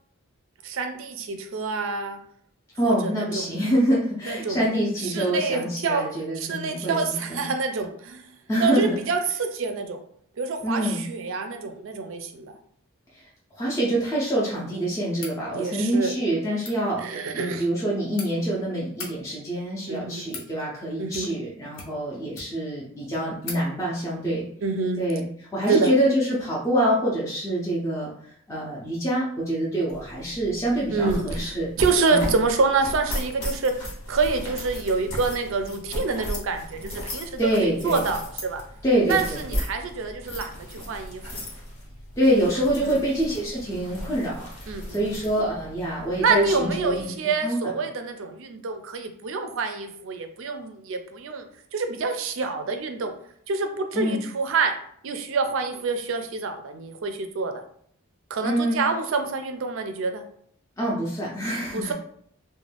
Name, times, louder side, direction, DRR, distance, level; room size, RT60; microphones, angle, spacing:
voice 1, 0.6-2.2 2.8-3.5 4.3-4.7 5.0-6.1 6.4-8.2 8.6-10.0 10.4-12.5 15.5-16.2 17.0-17.7 19.9-20.3 21.0-21.3 24.6-25.0 25.7-25.9 30.9-33.8 34.1-38.6 39.1-41.4 42.8-42.9 44.7-44.8 46.2-51.5 51.7-53.1 53.5-54.7 55.0-57.6 58.3-60.2 61.7-61.9, right 4 dB, 60° right, 7 dB, 0.4 m, -27 dB
voice 2, 2.8-7.5 8.5-9.0 10.6-11.0 13.1-13.2 13.6-24.4 25.0-25.2 25.5-28.1 28.5-31.7 32.1-32.3 37.4-38.1 38.8-39.4 42.2-47.1 47.4-47.6 53.9-54.2 58.4-58.8 60.8-61.9, right 1 dB, 15° left, -6 dB, 0.4 m, -25 dB
sound 1, 15.1-15.4 16.5-16.8 17.7-18.3 18.8-19.1 19.9-20.5 21.1-21.5 21.7-22.7 23.0-23.1 23.4-23.6, left 4 dB, 60° left, 0.7 m, -39 dB
sound 2, 29.9-47.0, equal, 85° left, 1.0 m, -36 dB
2.4 x 2.1 x 3.3 m, 0.64 s
head